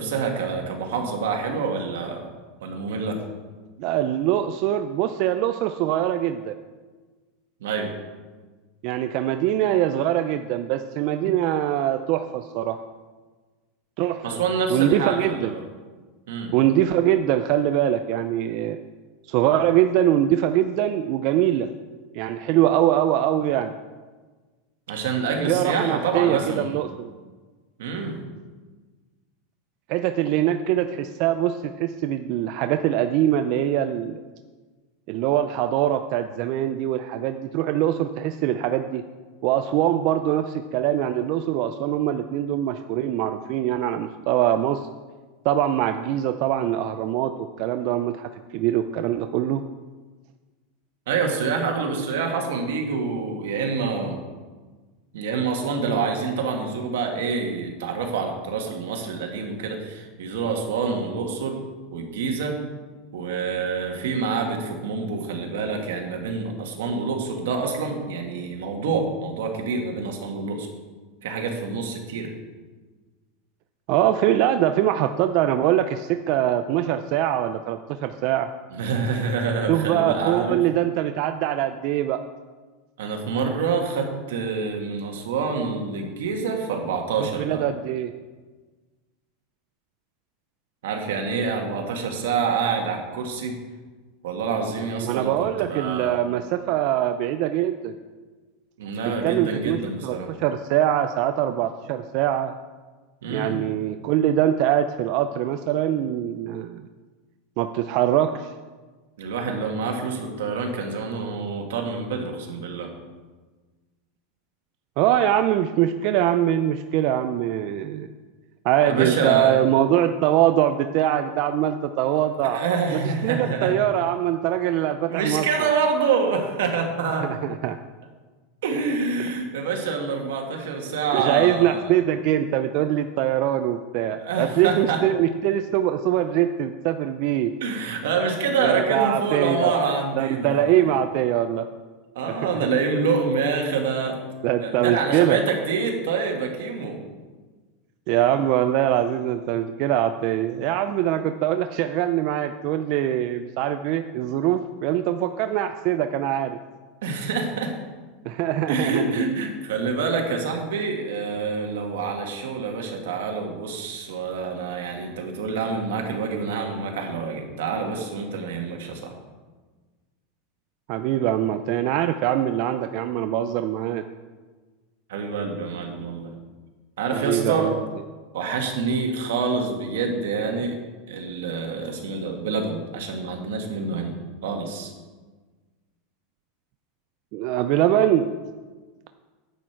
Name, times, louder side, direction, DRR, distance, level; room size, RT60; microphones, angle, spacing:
voice 1, 0.0-2.3 2.6-3.2 7.6-7.9 11.2-11.3 14.2-15.6 16.3-16.5 24.9-26.8 27.8-28.2 51.1-54.2 55.1-61.6 61.9-62.6 63.1-70.7 71.2-72.3 78.7-80.6 83.0-87.7 90.8-93.6 94.2-96.2 98.8-100.3 103.2-103.6 109.2-112.9 118.8-119.7 122.5-123.7 125.1-127.3 128.6-131.9 134.2-135.0 137.6-141.0 142.2-144.2 144.6-147.0 157.0-157.7 158.7-169.1 175.1-176.3 177.0-177.8 178.3-180.8 181.1-184.1 184.4-184.9, right 5 dB, 85° right, 2 dB, 1.9 m, -26 dB
voice 2, 3.8-6.5 8.8-12.8 14.0-14.4 14.7-15.5 16.5-18.8 19.3-21.7 22.1-23.7 25.5-27.1 29.9-34.2 35.1-39.0 39.4-44.9 45.4-49.6 73.9-78.5 79.7-82.2 87.2-88.1 95.0-97.9 99.2-102.5 103.3-106.8 107.6-108.5 115.0-118.1 118.6-122.6 122.9-125.7 127.2-127.8 131.1-137.5 138.6-139.8 140.2-141.7 144.4-145.4 148.1-156.6 158.3-159.0 170.9-174.0 177.1-177.8 187.3-188.3, right 12 dB, 50° right, 8 dB, 0.4 m, -23 dB
10.5 x 8.5 x 4.6 m, 1.3 s
supercardioid pair, 145°, 0 cm